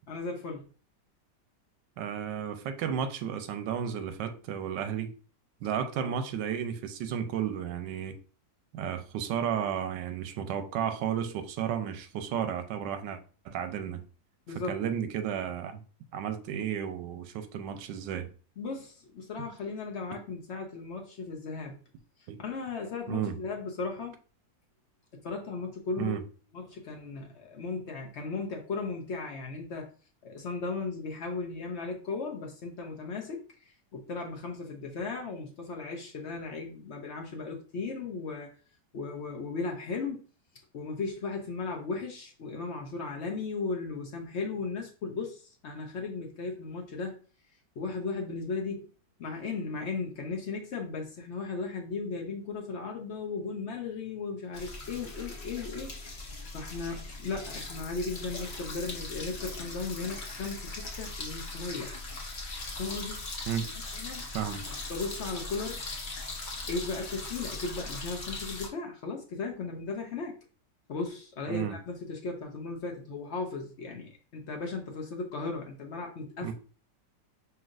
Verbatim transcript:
انا زي الفل. أه فاكر ماتش بقى سان داونز اللي فات والأهلي. ده أكتر ماتش ضايقني في السيزون كله يعني. أه خسارة، يعني مش متوقعة خالص، وخسارة مش خسارة يعتبر احنا اتعادلنا. بالظبط. فكلمني كده، عملت ايه وشفت الماتش ازاي؟ بص، بصراحه خليني ارجع معاك من ساعه الماتش في الذهاب. انا ساعه ماتش امم الذهاب بصراحه اتفرجت على الماتش كله. امم الماتش كان ممتع، كان ممتع، كرة ممتعة يعني. انت سان داونز بيحاول يعمل عليك كور، بس انت متماسك وبتلعب بخمسة في الدفاع، ومصطفى العش ده لعيب ما بيلعبش بقاله كتير و... و... و... وبيلعب حلو، ومفيش واحد في الملعب وحش، وإمام عاشور عالمي، والوسام حلو، والناس كل بص أنا خارج متكيف من الماتش ده. وواحد واحد بالنسبة لي دي، مع إن مع إن كان نفسي نكسب، بس إحنا واحد واحد دي وجايبين كرة في العارضة وجون ملغي ومش عارف إيه وإيه وإيه وإيه. فإحنا لا، إحنا عادي جدا نكسب بيراميدز، نكسب صن داونز هنا خمسة ستة ونستريح. فاهم قصدي؟ امم هنا فاهم. ببص على كولر، ايه بقى التشكيله؟ اكيد بقى مش هنعرف نمسك الدفاع، خلاص كفايه كنا بندافع هناك. فبص الاقي بقى امم نفس التشكيله بتاعت المره اللي فاتت. هو حافظ يعني، انت يا باشا انت في استاد القاهره، انت الملعب متقفل.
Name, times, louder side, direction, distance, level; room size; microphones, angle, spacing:
voice 1, 0.1-0.6 5.9-6.2 14.5-14.8 18.6-21.8 22.4-24.2 25.2-26.1 26.5-29.9 30.2-38.5 38.9-40.2 40.7-47.2 47.8-48.9 49.2-55.9 56.5-62.0 62.8-63.2 63.9-64.3 64.9-65.8 66.7-70.4 70.9-76.5, left 4 dB, 65° left, 0.6 m, -36 dB
voice 2, 2.0-5.1 5.6-8.2 8.7-14.0 14.5-15.8 16.1-18.3 22.3-22.4 23.1-23.4 26.0-26.2 63.5-63.7 64.3-64.6 71.5-71.8 76.4-76.5, right 8 dB, 90° right, 1.2 m, -33 dB
sound 1, 54.5-68.7, left 2 dB, 40° left, 0.8 m, -39 dB
5.5 x 2.8 x 2.5 m
omnidirectional pair, 1.9 m